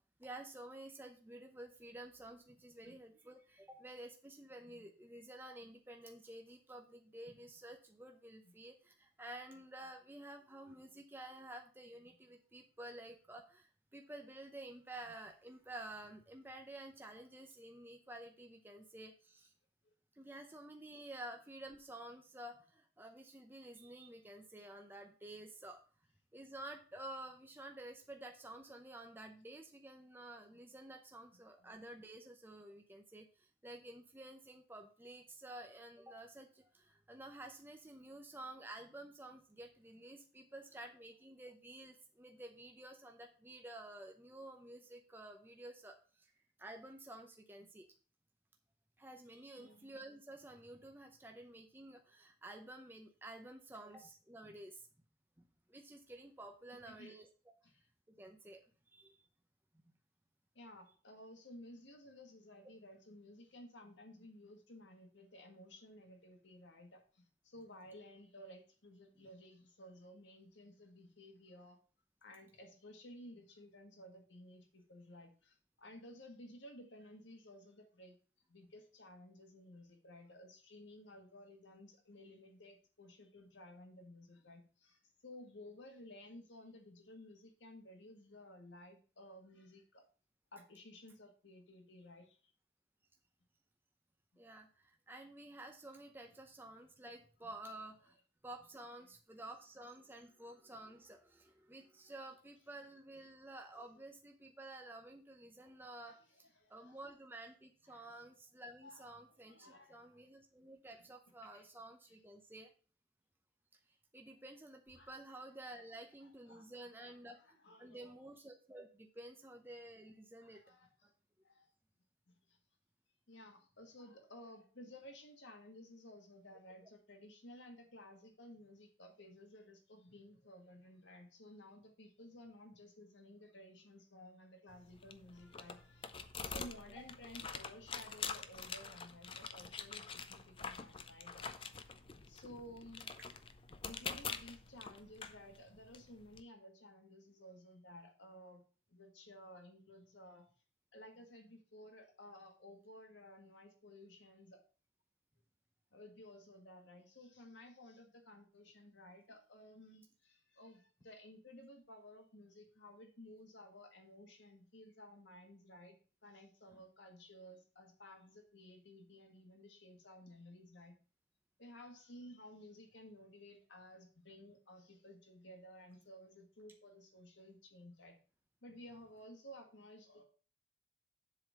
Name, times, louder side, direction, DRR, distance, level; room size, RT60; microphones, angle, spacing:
voice 1, 0.2-19.5 20.2-25.8 26.3-46.3 46.6-47.9 49.0-54.9 55.4-57.3 58.2-58.6 58.9-59.2 94.4-98.2 98.4-112.7 114.1-120.6 121.0-121.1 137.0-137.1 143.1-143.2 166.7-166.8, right 1 dB, 10° right, 4 dB, 0.6 m, -52 dB
voice 2, 49.6-49.9 56.9-57.2 57.6-57.8 60.6-71.8 72.2-78.2 78.5-90.0 90.5-92.5 106.0-106.3 106.6-107.0 107.9-108.1 108.8-109.1 109.4-110.2 111.5-111.7 112.1-112.2 115.0-115.1 115.7-115.8 116.2-118.1 120.4-120.9 121.4-121.7 122.5-122.6 123.3-141.5 142.3-143.1 143.8-148.6 148.9-150.5 150.9-154.6 155.9-170.9 171.6-178.2 178.6-180.2, left 1 dB, 85° left, 3 dB, 1.8 m, -56 dB
Unlocking Door, 134.7-146.4, left 6 dB, 30° left, 0.4 m, -46 dB
7.5 x 3.9 x 6.4 m, 0.39 s
head